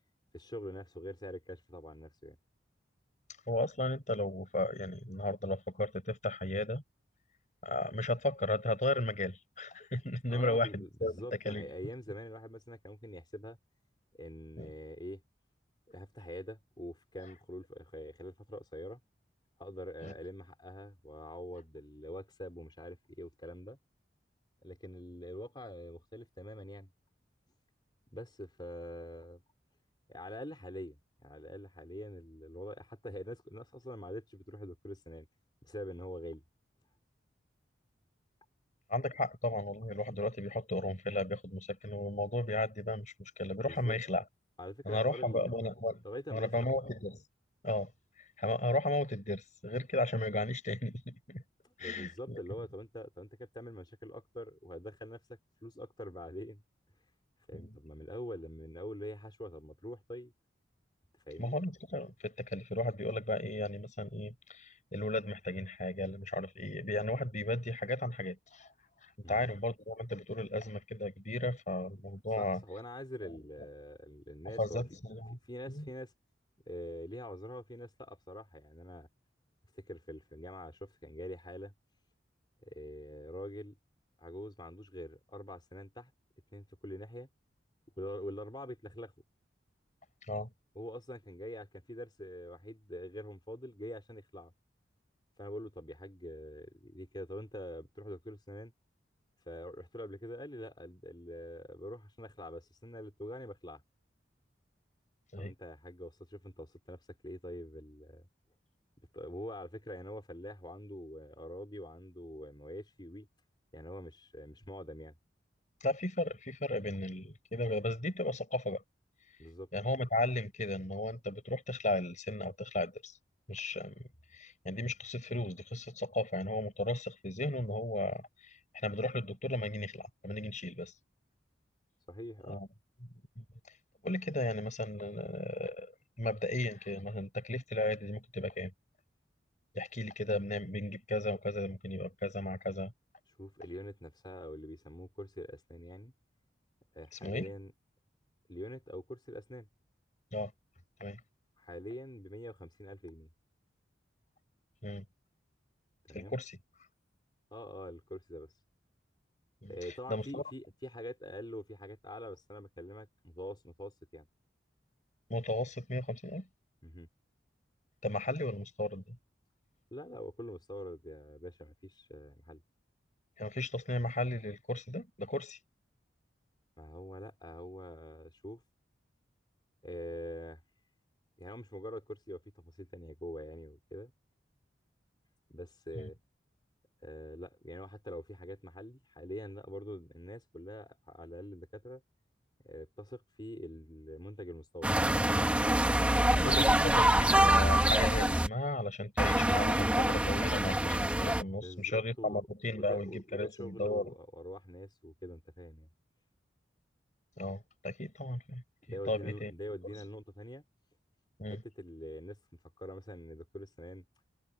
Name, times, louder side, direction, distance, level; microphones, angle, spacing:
voice 1, 0.3-2.4 10.3-13.6 14.1-15.2 15.9-19.0 19.6-23.8 24.6-26.9 28.1-29.4 30.1-35.3 35.6-36.4 43.7-44.0 44.6-45.4 46.0-46.7 51.6-55.2 55.6-56.6 57.5-60.3 61.3-61.5 69.2-69.5 72.4-74.8 75.3-76.1 76.7-79.1 79.7-81.7 82.6-83.8 84.2-86.1 86.5-87.3 88.0-89.1 90.7-94.5 95.4-98.7 99.5-103.8 105.4-108.2 109.1-113.3 113.7-115.2 119.4-119.7 132.1-132.6 143.3-146.1 146.9-147.7 148.5-149.7 151.6-153.3 156.1-156.4 157.5-158.5 159.6-164.3 166.8-167.1 169.9-172.6 176.8-178.6 179.8-180.6 181.4-184.1 185.5-186.2 187.0-192.0 192.6-195.0 201.6-202.4 202.7-205.9 208.8-210.6 211.4-214.0, equal, 25° left, 4.8 m, -45 dB
voice 2, 3.5-6.8 7.6-11.2 11.4-11.7 14.6-14.7 20.0-20.1 38.9-44.2 44.9-46.0 46.3-47.2 47.6-47.9 48.4-51.4 51.8-52.4 57.5-57.7 61.4-68.7 69.0-72.6 74.4-75.4 75.7-75.8 90.3-90.5 105.3-105.5 115.8-118.8 119.7-123.1 123.5-130.9 132.5-132.7 133.0-133.1 133.4-133.5 134.0-135.9 136.2-138.7 139.7-142.9 147.2-147.5 150.3-150.5 151.0-151.2 154.8-155.0 156.1-156.6 159.6-160.4 165.3-166.5 168.0-169.2 173.4-175.6 185.9-186.1 196.4-204.1 207.4-208.6 208.9-209.5 211.4-211.6, left 1 dB, 40° left, 6.7 m, -35 dB
sound 1, 194.8-198.5 199.2-201.4, right 1 dB, 5° right, 2.3 m, -26 dB
head